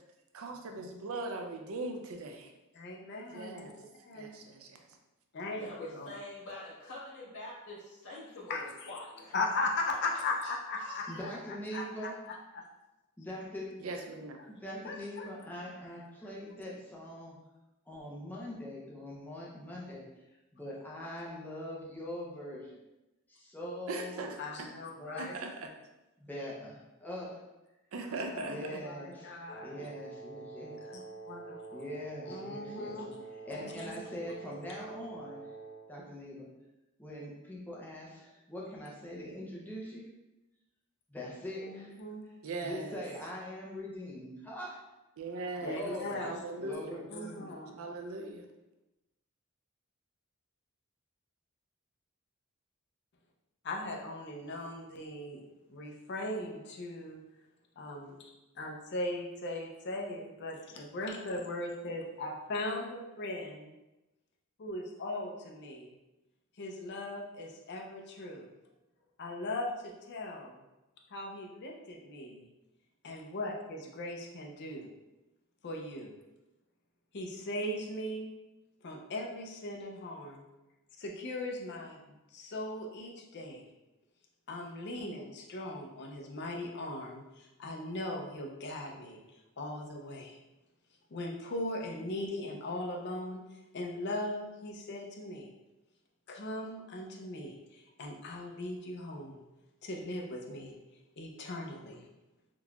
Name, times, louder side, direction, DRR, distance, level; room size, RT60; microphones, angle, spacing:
voice 1, 0.3-2.5 3.3-3.7 4.1-4.8 13.8-14.4 23.9-24.4 25.2-25.7 27.9-28.8 42.4-43.0 45.2-47.0 47.8-48.5, right 2 dB, 75° right, 3 dB, 0.5 m, -40 dB
voice 2, 2.7-4.3 5.3-6.1 8.5-8.6 9.3-12.6 14.4-14.5 14.8-15.3 24.4-25.4 28.3-29.9 30.8-31.8 32.3-33.0 33.5-34.0 41.6-42.2 45.6-46.4 47.1-47.8 53.6-55.4 55.7-57.2 57.8-63.7 64.6-65.9 66.6-68.5 69.2-70.6 71.1-72.5 73.0-74.9 75.6-76.1 77.1-78.3 78.8-80.4 81.0-83.6 84.5-90.4 91.1-93.4 93.7-95.5 96.3-99.4 99.8-100.8 101.2-102.1, left 2 dB, 50° left, 0 dB, 0.5 m, -39 dB
voice 3, 5.5-9.3 10.1-11.3, left 2 dB, 85° left, -7 dB, 1.4 m, -45 dB
voice 4, 11.1-12.2 13.2-13.7 14.5-17.4 17.9-20.0 20.5-22.8 23.3-24.2 24.9-25.2 26.2-27.4 28.4-30.8 31.7-33.1 33.4-35.4 35.9-36.5 37.0-40.0 41.1-41.9 42.6-44.8 45.6-46.2 46.6-47.5, left 1 dB, 10° left, -5 dB, 0.6 m, -42 dB
Wind instrument woodwind instrument, 29.5-35.9, right 4 dB, 30° right, 1.1 m, -47 dB
3.8 x 2.8 x 2.3 m, 1.0 s
head